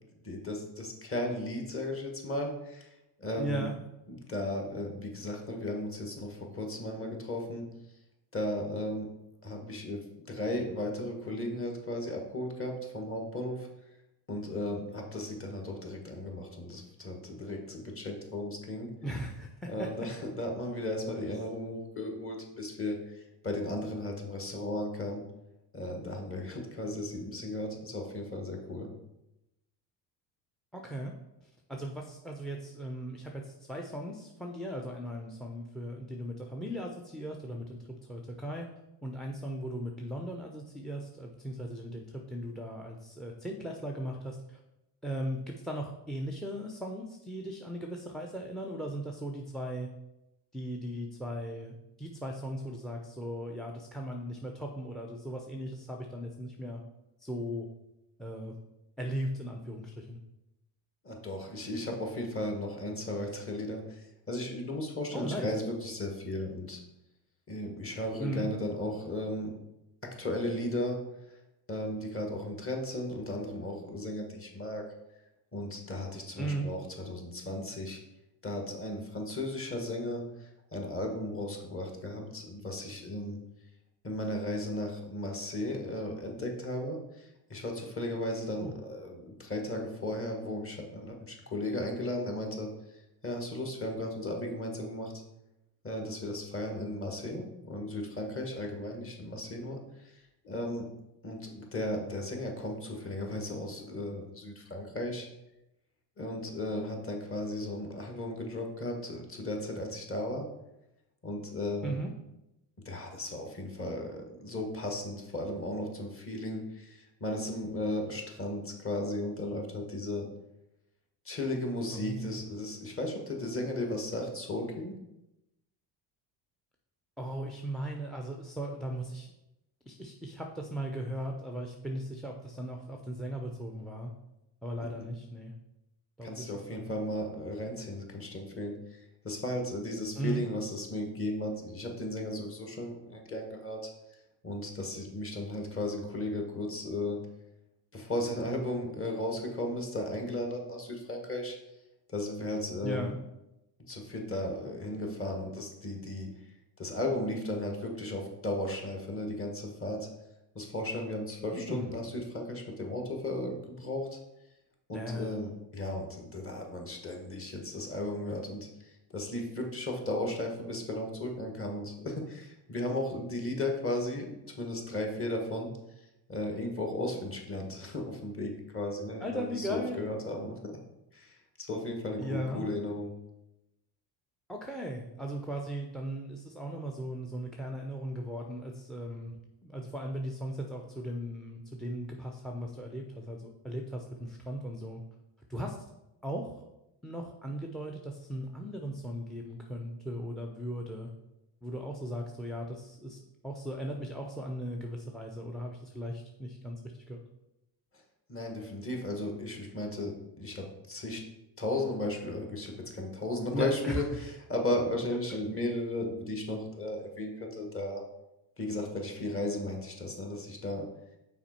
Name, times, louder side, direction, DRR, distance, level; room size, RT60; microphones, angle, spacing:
voice 1, 0.2-2.9 3.2-3.7 4.1-7.7 8.3-9.1 9.4-10.0 10.3-13.7 14.3-18.9 19.7-25.2 25.7-28.9 61.0-66.8 67.5-69.5 70.0-71.0 71.3-71.4 71.7-74.8 75.5-78.0 78.4-83.4 84.0-95.2 95.8-100.9 101.2-105.3 106.2-110.5 111.2-112.0 112.8-120.3 121.2-124.9 134.8-134.9 136.2-143.9 144.4-147.2 147.9-151.6 152.1-153.1 153.9-160.1 160.5-164.2 164.9-180.5 181.1-183.1 208.3-211.2 211.6-218.0 218.6-220.9, left 1 dB, 25° left, 2 dB, 1.5 m, -35 dB
voice 2, 3.4-3.7 19.0-19.9 21.1-21.2 30.7-31.1 31.7-38.7 39.0-44.6 45.0-49.9 50.5-56.8 57.2-57.7 58.2-58.5 59.0-60.2 65.1-65.5 68.2-68.5 76.4-76.7 88.6-88.7 111.8-112.1 121.9-122.4 127.2-129.3 129.9-134.1 134.6-135.5 136.2-136.9 140.2-140.4 152.8-153.2 161.5-161.9 164.9-165.4 179.2-180.0 182.2-182.7 184.5-189.3 189.6-195.0 195.5-195.8 196.2-196.7 197.0-201.1 201.6-207.2 213.5-214.0 215.3-215.4, equal, ahead, 2 dB, 0.6 m, -37 dB
5.8 x 4.2 x 4.4 m, 0.90 s
supercardioid pair, 85°, 50 cm